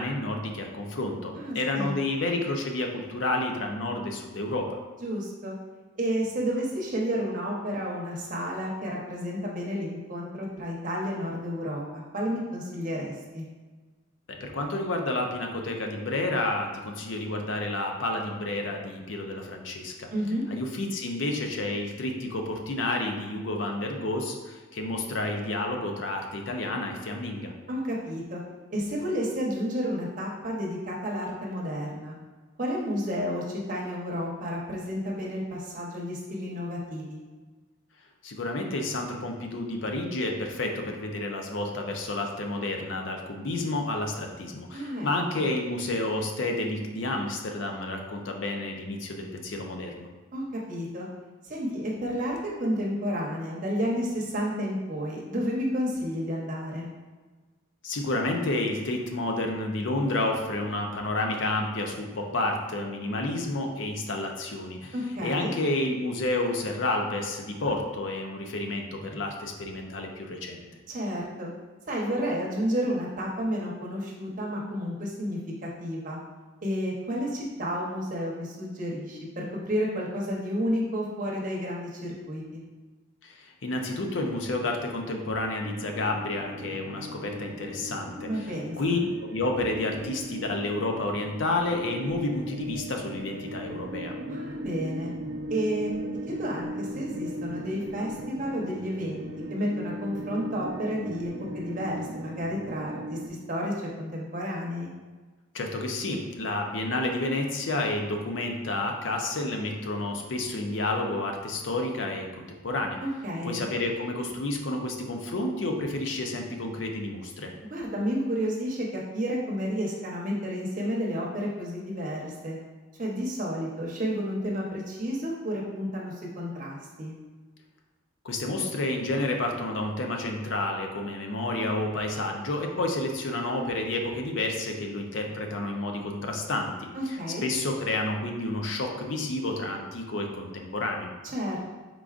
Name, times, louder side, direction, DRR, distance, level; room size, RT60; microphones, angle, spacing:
voice 1, 0.0-4.8 14.3-20.1 20.5-27.5 38.2-50.1 57.8-64.9 65.2-70.6 83.2-94.1 105.5-113.0 113.4-117.5 128.2-141.1, left 2 dB, 70° left, 3 dB, 0.5 m, -30 dB
voice 2, 1.4-2.0 5.0-5.5 6.0-13.5 20.1-20.4 27.7-28.4 28.7-32.2 32.6-37.2 44.7-45.4 50.3-51.1 51.4-56.9 64.9-65.5 70.9-71.5 71.9-76.2 76.6-82.6 88.3-89.0 94.3-95.1 95.5-104.9 113.0-113.6 117.7-122.6 123.0-127.1 136.9-137.4 141.2-141.7, equal, 40° right, -3 dB, 0.9 m, -31 dB
sound 1, 85.6-103.3, right 1 dB, 65° right, 0.4 m, -38 dB
4.6 x 3.8 x 2.4 m, 1.3 s
head